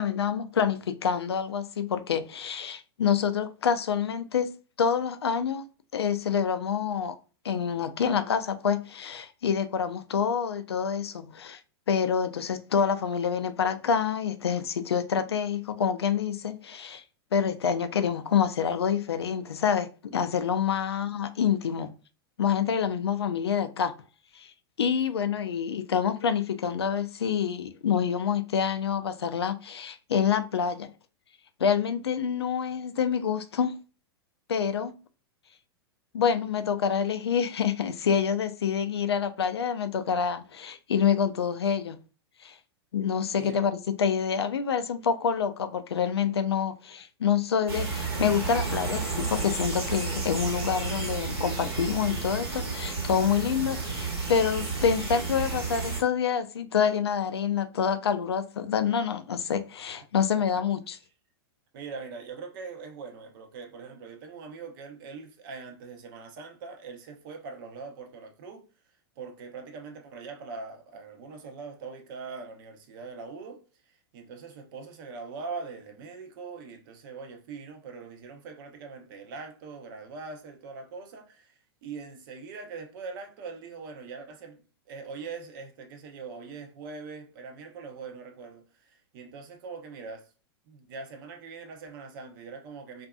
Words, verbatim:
Andábamos planificando algo así porque nosotros casualmente s- todos los años eh, celebramos en, aquí en la casa, pues, y decoramos todo y todo eso. Pero entonces toda la familia viene para acá y este es el sitio estratégico, como quien dice, pero este año queremos como hacer algo diferente, ¿sabes? Hacerlo más íntimo, más entre la misma familia de acá. Y bueno, y, y estamos planificando a ver si nos íbamos este año a pasarla en la playa. Realmente no es de mi gusto, pero bueno, me tocará elegir. Si ellos deciden ir a la playa, me tocará irme con todos ellos. No sé qué te parece esta idea. A mí me parece un poco loca porque realmente no, no soy de... Me gusta la playa, sí, porque siento que es un lugar donde compartimos y todo esto, todo muy lindo. Pero pensar que voy a pasar estos días así, toda llena de arena, toda calurosa, o sea, no, no, no sé, no se me da mucho. Mira, mira, yo creo que es bueno, eh, porque, por ejemplo, yo tengo un amigo que él, él, eh, antes de Semana Santa, él se fue para los lados de Puerto La Cruz, porque prácticamente por allá, para en algunos de esos lados, está ubicada la Universidad de la U D O, y entonces su esposa se graduaba de, de médico, y entonces, oye, fino, pero lo que hicieron fue prácticamente el acto, graduarse, y toda la cosa, y enseguida que después del acto, él dijo, bueno, ya hace, eh, hoy es, este, qué sé yo, hoy es jueves, era miércoles o jueves, no recuerdo, y entonces como que, mira, ya semana que viene es la Semana Santa y era como que mi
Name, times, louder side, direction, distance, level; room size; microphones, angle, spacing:
voice 1, 0.0-4.5 4.8-5.7 5.9-7.1 7.4-11.6 11.9-17.0 17.3-21.9 22.4-24.0 24.4-24.5 24.8-30.9 31.6-33.7 34.5-35.0 36.1-42.0 42.4-42.6 42.9-61.0, left 7 dB, 80° left, 0.4 m, -27 dB
voice 2, 43.4-43.7 60.2-60.6 61.7-68.6 69.2-90.3 90.6-93.1, right 4 dB, 55° right, 0.7 m, -42 dB
sound 1, 47.7-56.0, right 4 dB, 80° right, 1.3 m, -32 dB
2.7 x 2.5 x 2.2 m
hypercardioid pair, 105°, 13 cm